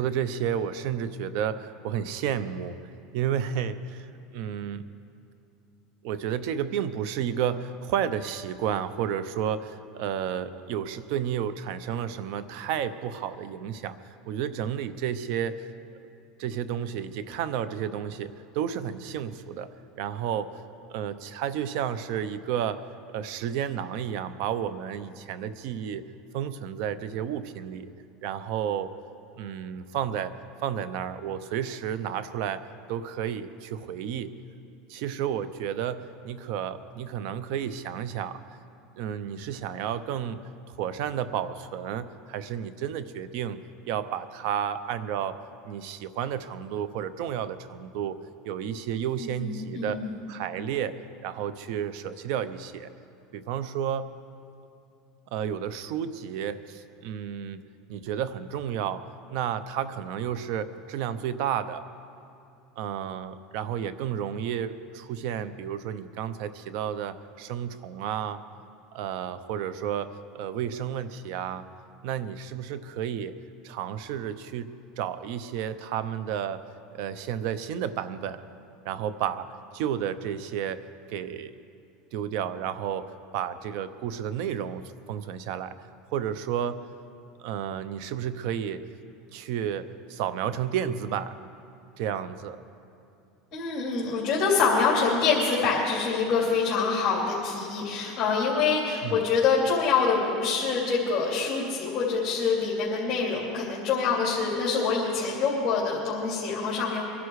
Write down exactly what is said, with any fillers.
说的这些，我甚至觉得我很羡慕，因为，嗯，我觉得这个并不是一个坏的习惯，或者说，呃，有时对你有产生了什么太不好的影响。我觉得整理这些这些东西，以及看到这些东西，都是很幸福的。然后，呃，它就像是一个呃时间囊一样，把我们以前的记忆封存在这些物品里，然后嗯放在放在那儿，我随时拿出来都可以去回忆。其实我觉得你可你可能可以想想，嗯，你是想要更妥善的保存，还是你真的决定要把它按照你喜欢的程度或者重要的程度，有一些优先级的排列，然后去舍弃掉一些。比方说，呃，有的书籍，嗯，你觉得很重要，那它可能又是质量最大的，嗯，然后也更容易出现，比如说你刚才提到的生虫啊，呃，或者说呃卫生问题啊，那你是不是可以尝试着去找一些他们的呃现在新的版本，然后把旧的这些给丢掉，然后把这个故事的内容封存下来，或者说，呃，你是不是可以去扫描成电子版这样子？嗯嗯，我觉得扫描成电子版这是一个非常好的提议，呃，因为我嗯觉得重要的不是这个书籍或者是里面的内容，可能重要的是那是我以前用过的东西，然后上面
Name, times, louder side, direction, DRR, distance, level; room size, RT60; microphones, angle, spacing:
voice 1, 0.0-2.8 3.1-4.1 4.3-4.9 6.0-14.0 14.3-15.7 16.4-19.7 20.0-20.6 20.9-22.8 23.1-26.1 26.3-27.9 28.2-28.9 29.4-30.4 30.6-34.3 34.9-38.4 39.0-40.4 40.7-43.6 43.8-48.2 48.4-50.0 50.3-50.9 51.2-52.9 53.3-54.1 55.3-57.6 57.9-61.8 62.8-68.4 68.9-71.7 72.0-73.4 73.6-74.7 75.0-76.7 76.9-78.4 78.8-81.5 82.1-85.8 86.1-86.8 87.4-88.8 89.3-91.4 92.0-92.6 94.0-94.1 99.0-99.2, right 9 dB, 65° right, 14 dB, 0.7 m, -31 dB
voice 2, 49.2-50.1 93.5-107.0, left 5 dB, 35° left, -5 dB, 3.1 m, -25 dB
23.5 x 11.5 x 4.8 m, 2.7 s
supercardioid pair, 140°, 0 cm